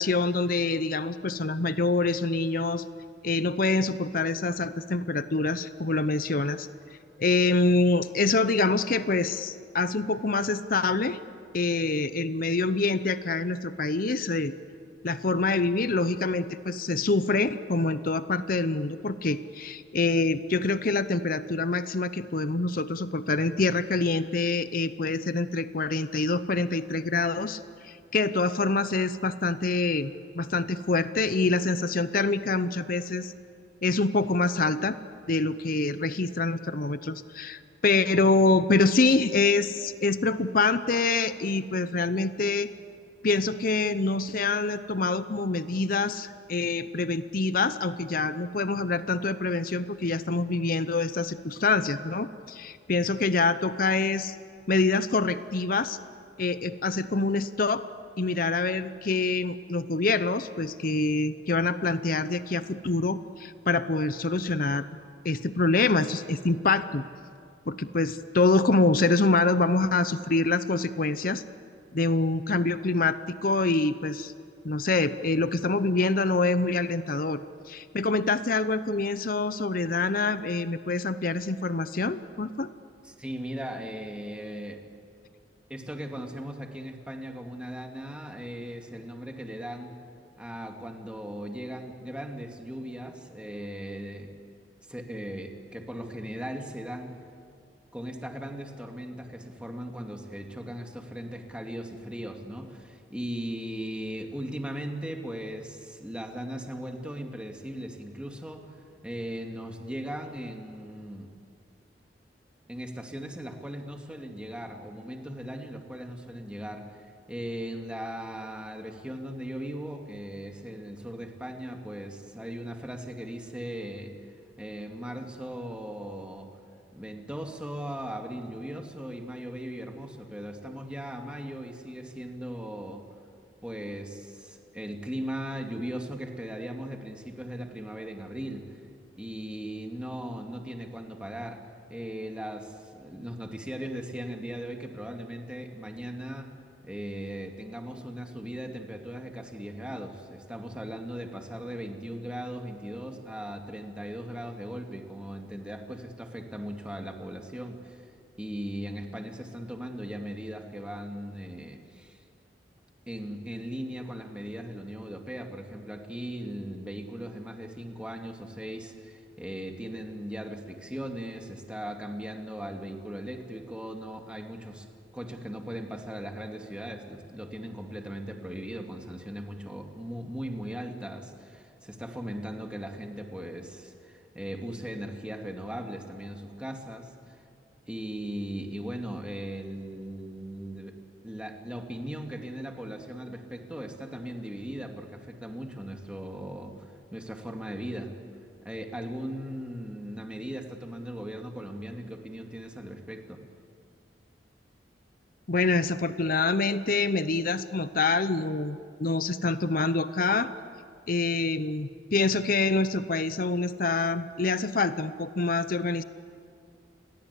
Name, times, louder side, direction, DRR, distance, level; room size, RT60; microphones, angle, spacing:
voice 1, 0.0-2.8 3.2-6.7 7.2-11.2 11.5-14.5 15.0-33.3 33.8-35.0 35.3-42.7 43.2-54.4 54.7-56.0 56.4-57.8 58.2-64.9 65.2-67.0 67.7-71.4 71.9-74.3 74.6-82.7 205.5-210.5 211.1-216.0, left 3 dB, 55° left, 13 dB, 0.8 m, -26 dB
voice 2, 83.0-84.8 85.7-89.9 90.4-94.3 94.9-97.2 97.9-108.7 109.0-111.3 112.7-126.5 126.9-133.1 133.6-138.8 139.1-146.5 146.8-162.2 163.1-187.4 187.9-191.0 191.2-198.1 198.6-203.4, equal, 5° right, 2 dB, 2.4 m, -38 dB
29.5 x 22.5 x 8.4 m, 2.3 s
head